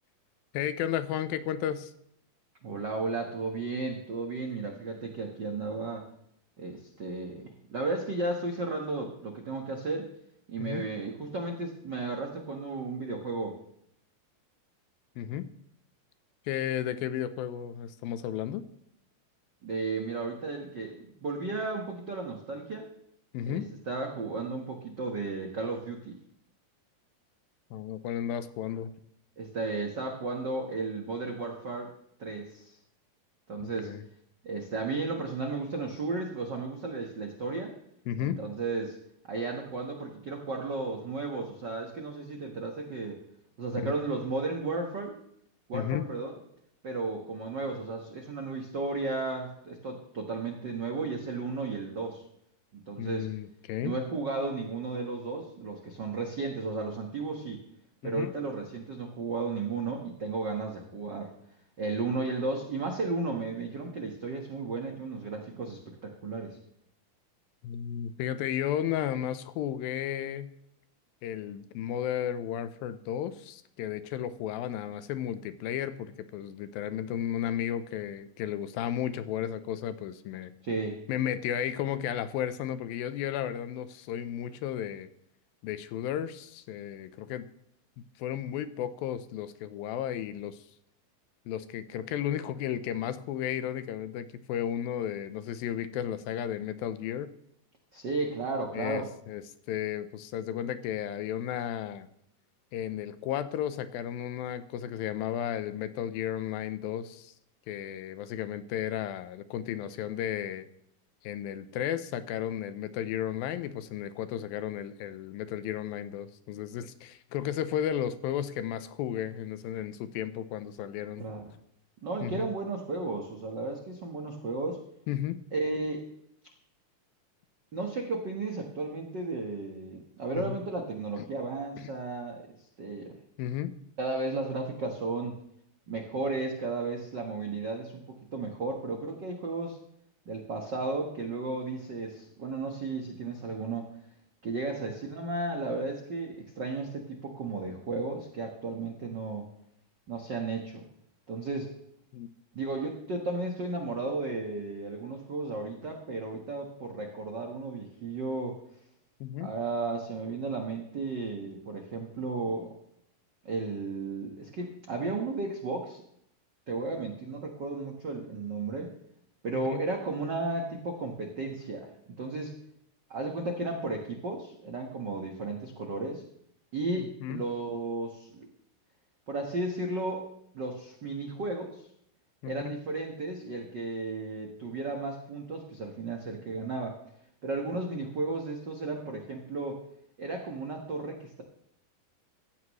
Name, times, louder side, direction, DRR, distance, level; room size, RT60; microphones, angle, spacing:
voice 1, 0.5-1.9 10.6-10.9 15.2-15.5 16.5-18.6 23.3-23.7 27.7-28.9 33.6-34.0 38.1-38.4 43.8-43.9 45.7-46.1 53.0-54.0 58.0-58.3 67.6-70.5 71.2-80.5 81.1-85.1 85.6-87.5 88.2-90.6 91.5-97.3 98.7-99.4 99.7-102.1 102.7-107.3 107.7-110.7 111.2-121.2 122.2-122.5 125.1-125.4 130.3-130.6 131.2-131.3 131.8-131.9 133.4-133.8 152.1-152.3 159.2-159.5 169.5-169.8 177.0-177.4 182.4-182.8, left 10 dB, 85° left, 12 dB, 2.5 m, -33 dB
voice 2, 2.6-6.0 6.6-10.1 10.5-13.6 19.6-22.9 23.4-26.2 29.4-31.9 32.2-32.8 33.5-33.9 34.4-37.7 38.2-39.0 39.2-43.2 43.6-45.2 45.7-46.3 46.8-52.2 52.7-53.3 53.8-57.6 58.0-61.3 61.8-66.6 80.6-81.0 97.9-99.1 121.2-121.4 122.0-124.8 125.5-126.1 127.7-132.4 132.8-133.2 134.0-135.4 135.9-139.8 140.3-143.9 144.4-149.5 150.1-150.9 151.3-151.7 152.5-158.6 159.4-162.7 163.4-166.0 166.7-168.9 169.4-172.5 173.1-176.3 176.7-178.5 179.3-180.3 180.5-181.9 182.4-187.0 187.4-189.8 190.2-191.4, right 3 dB, 70° right, 2 dB, 1.0 m, -34 dB
15.5 x 15.0 x 3.1 m, 0.73 s
omnidirectional pair, 4.3 m